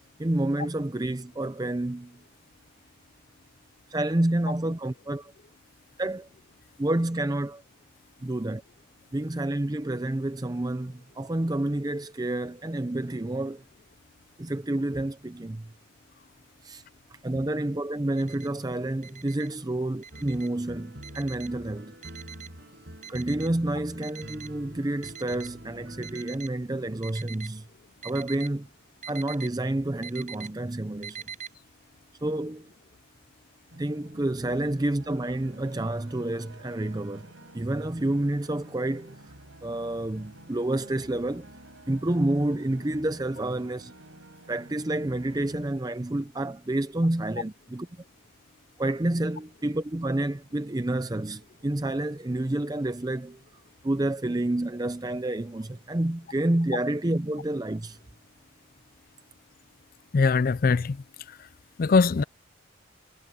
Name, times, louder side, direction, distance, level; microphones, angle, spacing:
voice 1, 0.2-2.2 3.9-5.3 6.0-6.3 6.8-7.6 8.2-8.6 9.1-13.6 14.4-15.7 16.6-16.8 17.1-21.9 23.1-27.7 28.0-28.7 29.1-31.2 32.2-32.7 33.7-37.3 37.5-39.3 39.6-41.5 41.9-43.9 44.5-47.9 48.8-53.4 53.8-58.0, right 1 dB, 20° right, 0.5 m, -29 dB
Alarm, 18.2-18.5 19.0-19.5 20.0-20.5 21.0-21.5 22.0-22.5 23.0-23.5 24.0-24.5 25.0-25.5 26.0-26.5 27.0-27.5 28.0-28.5 29.0-29.5 30.0-30.5 31.0-31.5, right 8 dB, 35° right, 6.7 m, -42 dB
sound 1, 20.1-26.3, equal, 55° right, 6.8 m, -46 dB
Absolute Synth, 33.7-45.7, right 1 dB, 80° right, 4.8 m, -50 dB
voice 2, 60.1-61.0 61.8-62.2, left 4 dB, 45° left, 0.4 m, -21 dB
head